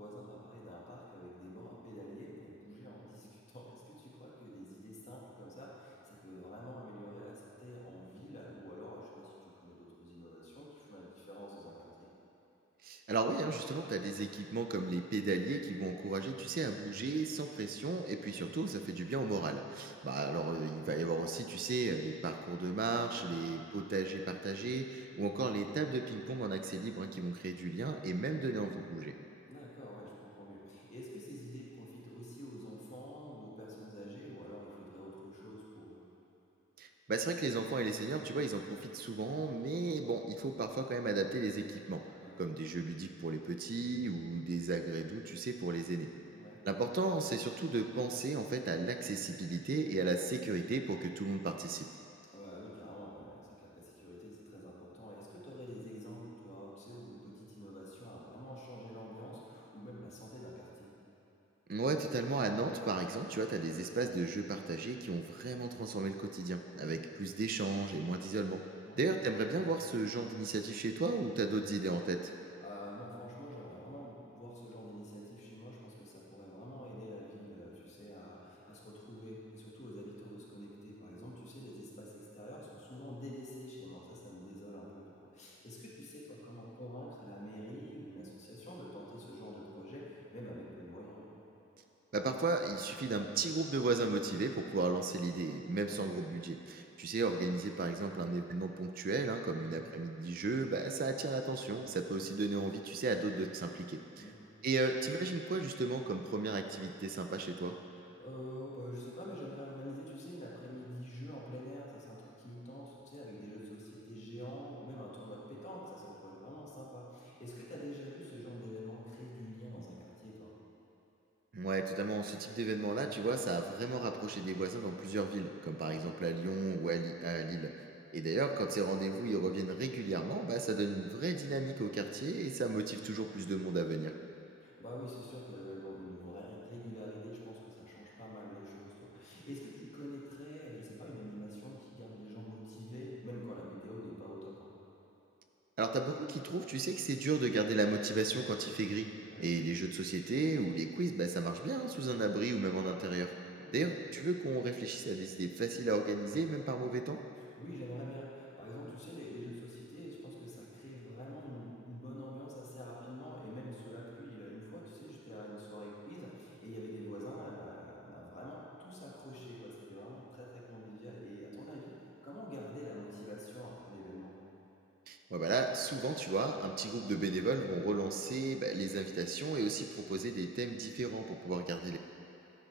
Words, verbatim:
Le voisin m'a parlé d'un parc avec des bancs à pédalier pour bouger en discutant. Est-ce que tu crois que des idées simples comme ça, ça peut vraiment améliorer la santé en ville ou alors, je sais pas si tu connais d'autres innovations qui font la différence dans un quartier? Alors oui, hein, justement, tu as des équipements comme les pédaliers qui vont encourager, tu sais, à bouger sans pression et puis surtout, ça fait du bien au moral. Bah, alors, euh, il va y avoir aussi, tu sais, les parcours de marche, les potagers partagés ou encore les tables de ping-pong en accès libre, hein, qui vont créer du lien et même donner envie de bouger. D'accord, ouais, je comprends mieux. Et est-ce que ces idées profitent aussi aux enfants ou aux personnes âgées ou alors il faudrait autre chose pour eux? Bah, c'est vrai que les enfants et les seniors, tu vois, ils en profitent souvent, mais bon, il faut parfois quand même adapter les équipements, comme des jeux ludiques pour les petits ou des agrès doux, tu sais, pour les aînés. Ouais. L'important, c'est surtout de penser en fait à l'accessibilité et à la sécurité pour que tout le monde participe. Ouais, oui, carrément, ouais. C'est clair que la sécurité, c'est très important. Et est-ce que tu aurais des exemples, toi, tu sais, où une petite innovation a vraiment changé l'ambiance ou même la santé d'un quartier? Ouais, totalement. À Nantes, par exemple, tu vois, tu as des espaces de jeux partagés qui ont vraiment transformé le quotidien, avec plus d'échanges et moins d'isolement. D'ailleurs, t'aimerais bien voir ce genre d'initiative chez toi ou t'as d'autres idées en tête? Euh, non, franchement, j'aimerais vraiment voir ce genre d'initiative chez moi. Je pense que ça pourrait vraiment aider la ville, euh, tu sais, à, à se retrouver et surtout aux habitants de se connecter. Par exemple, tu sais, les espaces extérieurs sont souvent délaissés chez moi. Ça, ça me désole un peu, quoi. Est-ce que tu sais, toi, comment convaincre la mairie ou une association de tenter ce genre de projet, même avec peu de moyens? Bah, parfois, il suffit d'un petit groupe de voisins motivés pour pouvoir lancer l'idée, même sans gros budget. Tu sais, organiser par exemple un événement ponctuel, hein, comme une après-midi jeu, bah, ça attire l'attention. Ça peut aussi donner envie, tu sais, à d'autres de s'impliquer. Mhm. Et euh, t'imagines quoi justement comme première activité sympa chez toi? Heu, bah, je sais pas, mais j'aimerais organiser, tu sais, une après-midi jeu en plein air, ça c'est un truc qui me tente, tu sais, avec des jeux de société géants ou même un tournoi de pétanque, ça, ça pourrait être vraiment sympa. Est-ce que tu as déjà vu ce genre d'événement créer du lien dans un quartier, toi? Ouais, totalement. Ce type d'événement-là, tu vois, ça a vraiment rapproché des voisins dans plusieurs villes, comme par exemple à Lyon ou à, Li- à Lille. Et d'ailleurs, quand ces rendez-vous ils reviennent régulièrement, bah, ça donne une vraie dynamique au quartier et ça motive toujours plus de monde à venir. Bah oui, c'est sûr que le une vraie régularité, je pense que ça change pas mal les choses, toi. Est-ce que tu connaîtrais, je sais pas, une animation qui garde les gens motivés, même quand la météo n'est pas au top, quoi? Alors, t'as beaucoup qui trouvent, tu sais, que c'est dur de garder la motivation quand il fait gris. Ouais. Et les jeux de société ou les quiz, bah, ça marche bien hein, sous un abri ou même en intérieur. D'ailleurs, tu veux qu'on réfléchisse à des idées faciles à organiser, même par mauvais temps? Oui, j'aimerais bien. Par exemple, tu sais, les, les jeux de société, je pense que ça crée vraiment une, une bonne ambiance assez rapidement et même sous la pluie. Là, une fois, tu sais, j'étais à une soirée quiz et il y avait des voisins, et bah, on a vraiment tous accroché, quoi. C'était vraiment très très convivial. Et à ton avis, comment garder la motivation après l'événement? Ouais, bah là, souvent, tu vois, un petit groupe de bénévoles vont relancer bah, les invitations et aussi proposer des thèmes différents pour pouvoir garder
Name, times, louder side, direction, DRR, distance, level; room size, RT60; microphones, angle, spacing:
voice 1, 0.0-12.1 18.2-18.4 23.1-23.4 29.4-36.0 42.2-42.4 46.3-46.6 52.3-60.9 66.7-67.0 68.8-69.0 72.6-91.3 95.8-96.0 99.5-99.9 104.2-104.4 108.2-120.5 125.8-126.0 130.7-130.8 134.6-144.7 149.3-149.5 153.6-153.9 157.4-172.0 172.2-174.3, equal, 35° left, -5 dB, 1.9 m, -47 dB
voice 2, 12.8-29.2 36.8-42.0 42.4-46.1 46.6-51.9 61.7-68.6 69.0-72.3 92.1-104.2 104.6-107.7 121.5-127.7 128.1-134.1 145.8-149.1 149.4-153.3 153.7-157.2 175.1-182.0, right 3 dB, 45° right, 6 dB, 0.4 m, -35 dB
14.0 x 10.0 x 3.5 m, 2.9 s
head